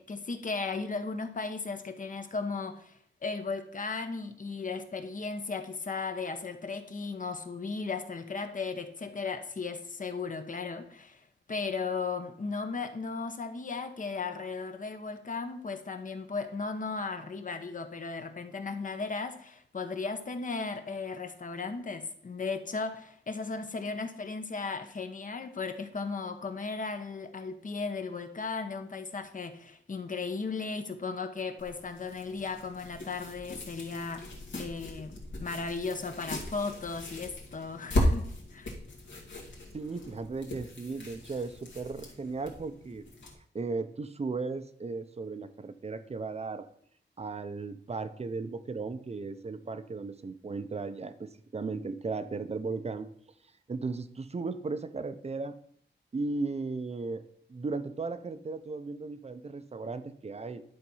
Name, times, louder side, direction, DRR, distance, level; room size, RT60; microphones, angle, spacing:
voice 1, 0.0-11.2 11.5-34.2 34.6-38.7, left 4 dB, 45° left, 7 dB, 1.0 m, -36 dB
sound 1, 31.6-43.3, left 1 dB, 80° left, 2.1 m, -37 dB
voice 2, 39.7-43.1 43.5-46.7 47.2-53.1 53.7-55.6 56.1-57.2 57.5-60.6, right 3 dB, 35° right, 11 dB, 0.6 m, -36 dB
11.0 x 4.5 x 5.5 m, 0.65 s
wide cardioid pair, 130°, 19 cm